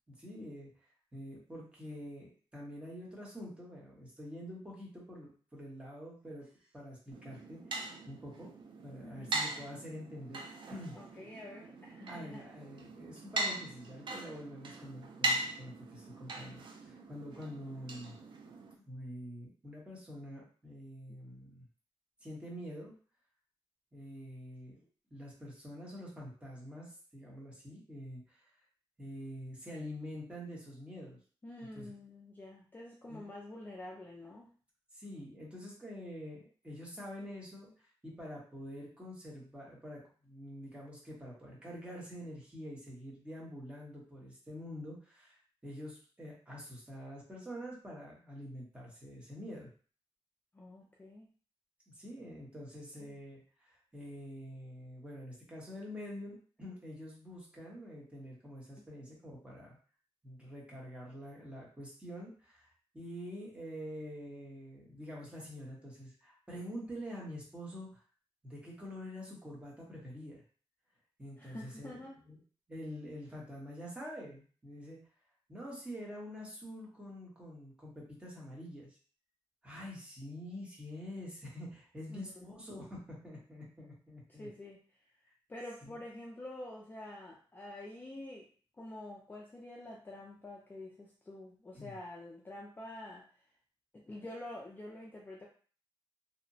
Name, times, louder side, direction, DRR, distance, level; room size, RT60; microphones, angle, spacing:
voice 1, 0.1-0.7 1.1-7.8 8.1-8.5 8.8-10.4 10.7-11.0 12.1-18.2 18.9-21.7 22.2-22.9 23.9-24.8 25.1-28.5 29.0-31.2 31.7-32.0 33.1-33.2 34.9-49.7 51.9-59.8 60.2-68.0 68.4-70.4 71.2-72.4 72.7-75.0 75.5-79.0 79.6-84.5 85.8-86.0 91.7-92.0, equal, 10° right, -4 dB, 0.9 m, -46 dB
sound 1, 7.1-18.7, right 2 dB, 55° right, 0.4 m, -40 dB
voice 2, 9.0-9.4 10.9-12.5 21.1-21.2 31.4-34.5 50.5-51.3 53.0-53.2 71.4-72.2 82.1-82.5 84.4-84.8 85.5-88.5 88.8-93.3 93.9-95.5, left 1 dB, 20° left, -2 dB, 0.3 m, -47 dB
2.8 x 2.1 x 2.6 m, 0.41 s
wide cardioid pair, 155°, 9 cm